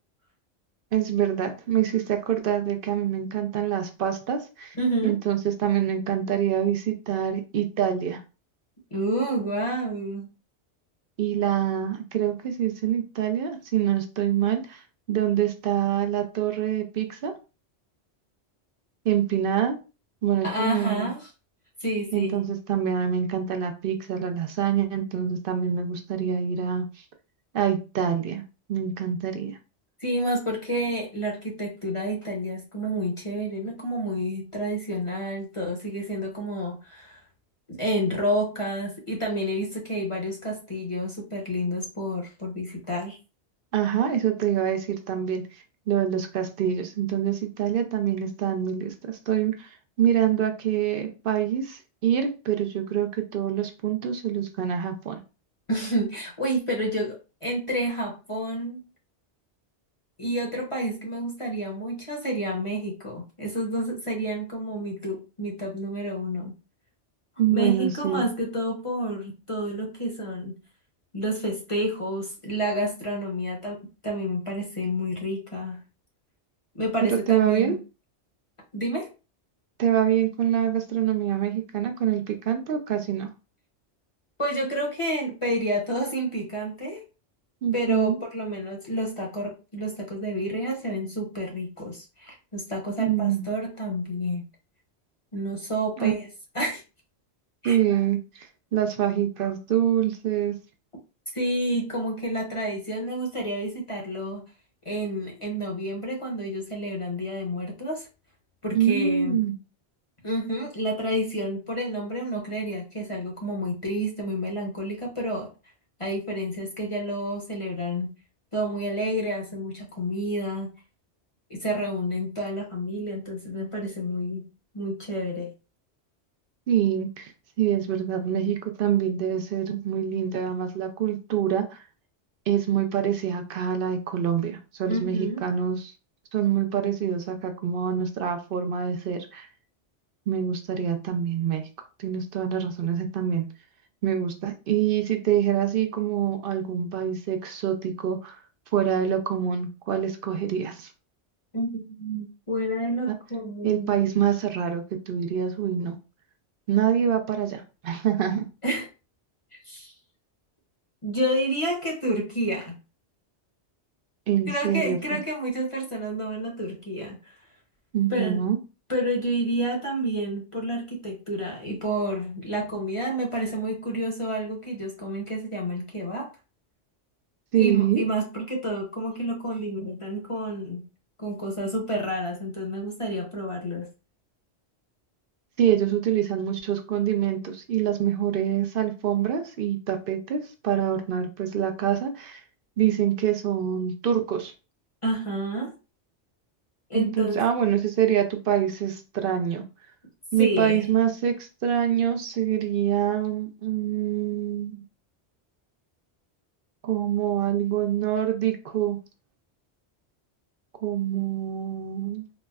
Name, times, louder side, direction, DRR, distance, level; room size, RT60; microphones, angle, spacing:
voice 1, 0.9-4.7 5.0-8.2 11.2-14.8 15.1-17.3 19.0-19.8 20.2-21.1 22.1-26.8 27.5-28.4 28.7-29.6 43.7-45.4 45.9-55.2 67.4-68.3 77.1-77.8 79.8-83.3 87.6-88.2 93.0-93.5 96.0-96.1 97.6-100.6 108.7-109.5 126.7-127.3 127.6-131.8 132.5-135.9 136.3-139.5 140.3-141.6 142.0-143.4 144.0-148.4 148.7-150.9 153.1-153.2 153.6-155.9 156.7-158.5 164.3-165.0 167.9-168.6 177.5-178.0 185.6-192.4 192.8-194.5 196.9-199.6 200.3-204.8 206.8-209.0 210.8-212.2, right 9 dB, 60° right, 6 dB, 0.6 m, -25 dB
voice 2, 4.8-5.2 8.9-10.3 20.4-21.3 21.8-22.5 30.0-37.2 37.7-43.2 55.7-58.8 60.2-66.5 67.5-70.6 71.1-75.8 76.7-77.8 78.7-79.1 84.4-87.0 87.7-94.5 95.3-96.3 96.5-96.8 97.6-97.8 101.3-104.4 104.8-108.1 108.6-109.4 110.2-115.5 116.0-118.1 118.5-120.7 121.5-124.5 124.7-125.5 134.9-135.4 151.5-154.0 158.6-158.9 159.6-159.9 161.0-162.8 164.5-167.3 168.1-168.4 168.9-176.3 177.6-180.9 181.2-183.9 195.0-195.7 196.9-197.4 200.4-200.9, equal, 35° left, -1 dB, 0.7 m, -29 dB
4.1 x 2.0 x 2.3 m, 0.31 s
omnidirectional pair, 1.1 m